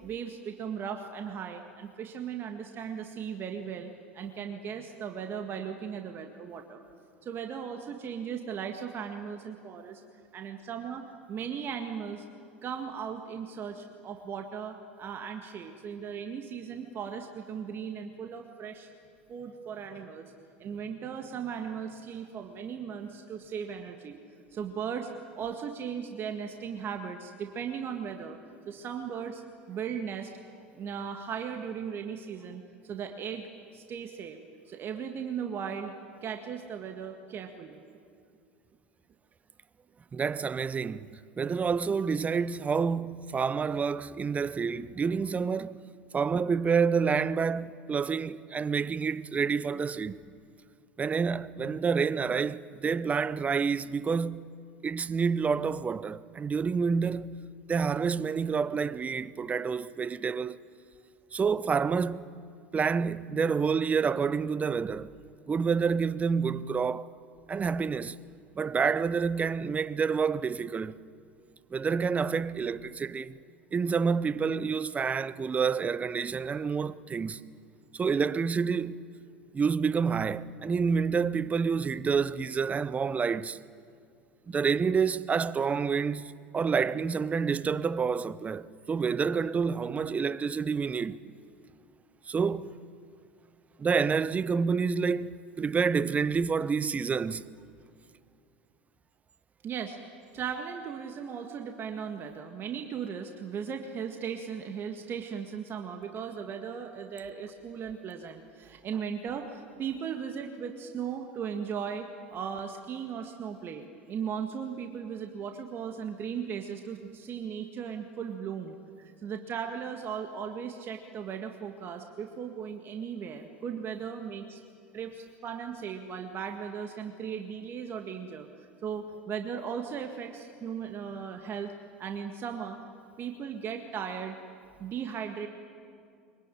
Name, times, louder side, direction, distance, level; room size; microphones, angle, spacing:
voice 1, 0.0-3.9 4.1-6.8 7.2-10.0 10.3-11.0 11.3-12.3 12.6-18.9 19.3-20.3 20.6-24.2 24.5-25.1 25.4-29.4 29.7-30.3 30.7-33.5 33.7-34.4 34.7-35.9 36.2-37.8 99.6-124.6 124.9-131.7 132.0-132.8 133.2-134.4 134.8-135.5, right 7 dB, 40° right, 1.9 m, -37 dB
voice 2, 40.1-45.8 46.1-50.2 51.0-54.5 54.8-57.4 57.7-60.6 61.3-62.4 62.7-65.1 65.5-67.1 67.5-68.2 68.6-71.0 71.7-73.4 73.7-77.4 77.9-79.0 79.5-83.6 84.5-91.2 92.3-92.7 93.8-97.5, right 5 dB, 25° right, 0.8 m, -28 dB
24.0 x 23.5 x 9.3 m
hypercardioid pair, 80°, 6 cm